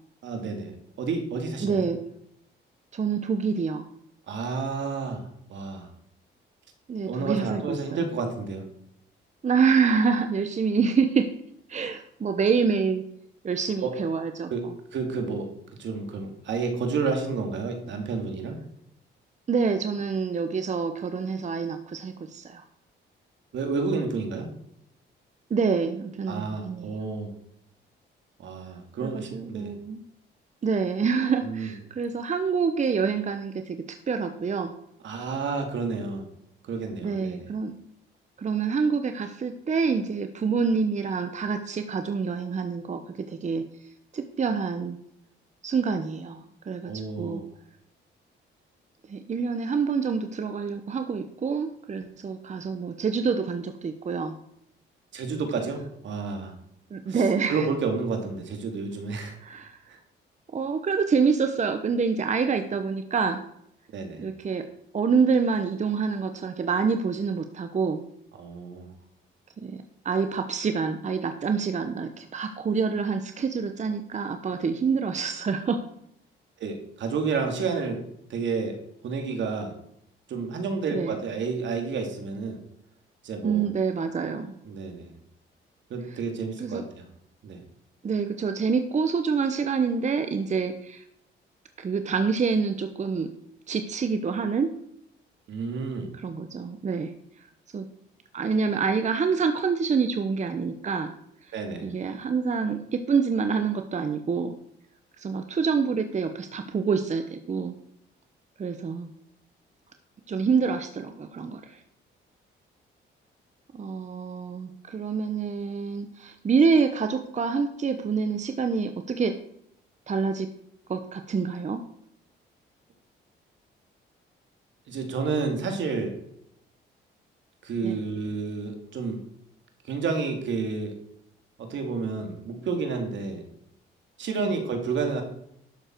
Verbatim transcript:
아, 네네. 어디, 어디 사시나요? 네, 저는 독일이요. 아, 와. 네, 언어가 독일에 잘 안 살고 통해서 힘들 있어요. 것 같은데요. 열심히 뭐 매일매일 열심히 어, 배워야죠. 그, 어. 그, 그 뭐, 그 좀, 그럼 아예 거주를 하시는 건가요? 남편분이랑? 네, 저는 여기서 결혼해서 아이 낳고 살고 있어요. 외, 외국인 분인가요? 네, 남편은 아, 외국인이에요. 어, 와, 그런, 신- 네. 그래가지고 네, 음, 그래서 한국에 여행 가는 게 되게 특별하고요. 아, 그러네요. 그러겠네요. 네, 네네. 그럼 그러면 한국에 갔을 때 이제 부모님이랑 다 같이 가족 여행하는 거 그게 되게 특별한 순간이에요. 그래가지고 오, 네, 일 년에 한 번 정도 들어가려고 하고 있고 그래서 가서 뭐 제주도도 간 적도 있고요. 제주도까지요? 와, 네. 별로 볼 게 없는 것 같던데, 제주도 요즘에. 어, 그래도 재밌었어요. 근데 이제 아이가 있다 보니까 네네. 이렇게 어른들만 이동하는 것처럼 이렇게 많이 보지는 못하고 어, 이렇게 아이 밥 시간, 아이 낮잠 시간 막 이렇게 막 고려를 한 스케줄을 짜니까 아빠가 되게 힘들어하셨어요. 네, 가족이랑 시간을 되게 보내기가 좀 한정될 것 같아요. 네. 아이, 아기가 있으면은, 진짜 음, 뭐, 네, 맞아요. 네네. 그 되게 재밌을 것 그래서 같아요. 네. 네, 그쵸. 재밌고 소중한 시간인데 이제 그 당시에는 조금 지치기도 하는 음, 그런 거죠. 네. 그래서 아, 왜냐면 아이가 항상 컨디션이 좋은 게 아니니까 네네. 이게 항상 예쁜 짓만 하는 것도 아니고 그래서 막 투정 부릴 때 옆에서 다 보고 있어야 되고 그래서 좀 힘들어 하시더라고요. 그런 거를. 어, 그러면은 미래의 가족과 함께 보내는 시간이 어떻게 달라질 것 같은가요? 이제 저는 사실 네. 그 좀 굉장히 그 어떻게 보면 목표긴 한데 실현이 거의 불가능한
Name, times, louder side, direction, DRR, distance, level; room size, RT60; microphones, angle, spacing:
voice 1, 0.2-0.7 1.0-1.9 4.3-5.9 7.0-8.6 13.8-13.9 14.5-15.5 15.8-18.6 23.5-24.5 26.3-27.3 28.4-29.8 31.4-31.7 35.0-36.2 36.6-37.5 46.8-47.4 55.1-56.5 57.1-59.4 59.9-60.0 63.9-64.2 68.4-68.9 76.6-78.0 78.3-78.8 79.0-79.7 80.3-82.6 83.2-83.6 84.7-85.1 85.9-87.0 87.4-87.6 95.5-96.1 101.5-101.8 124.9-126.1 127.6-129.2 129.8-130.9 131.6-133.4 134.2-135.2, right 4 dB, 70° right, 4 dB, 2.5 m, -30 dB
voice 2, 1.6-2.0 2.9-3.9 6.9-8.1 9.4-11.3 11.7-13.0 13.4-14.7 19.5-22.6 25.5-26.9 29.0-30.0 30.6-34.7 37.0-37.8 38.4-45.0 45.6-47.4 49.1-54.4 56.9-57.7 59.4-59.8 60.5-63.4 64.2-64.7 64.9-68.0 69.6-75.8 80.9-81.2 83.4-84.5 86.1-86.2 86.6-86.8 88.0-91.0 91.8-93.3 93.7-94.7 96.1-97.5 97.7-97.8 98.3-101.1 101.4-101.5 101.8-104.6 105.2-107.7 108.6-109.1 110.3-111.8 113.7-119.4 120.1-120.5 120.9-121.8 127.8-128.0 134.4-134.5, right 5 dB, 35° right, 8 dB, 0.9 m, -27 dB
11.5 x 7.3 x 4.6 m, 0.74 s
cardioid pair, 90°, 20 cm